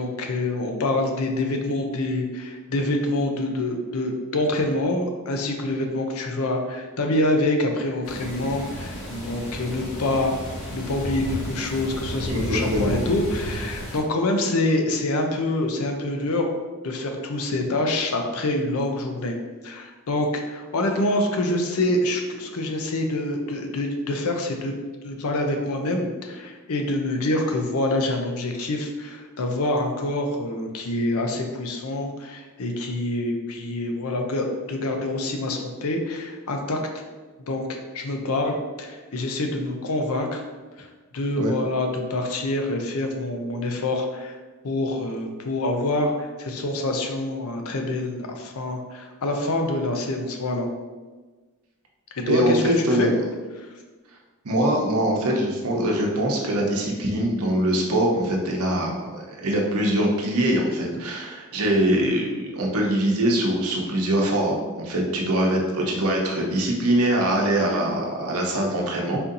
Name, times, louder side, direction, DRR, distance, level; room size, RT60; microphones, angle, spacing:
voice 1, 0.0-10.4 10.7-16.5 16.8-19.3 19.6-24.7 25.0-36.8 37.4-37.6 37.9-40.4 40.8-40.9 41.1-44.4 44.6-50.7 52.1-53.1 53.6-53.7, left 1 dB, 80° left, 3 dB, 0.6 m, -26 dB
sound 1, 8.0-14.0, equal, 60° left, 1.3 m, -33 dB
voice 2, 12.3-13.0 41.4-41.5 52.3-53.1 54.4-69.2, right 1 dB, 80° right, -1 dB, 0.8 m, -23 dB
4.3 x 2.7 x 3.8 m, 1.3 s
head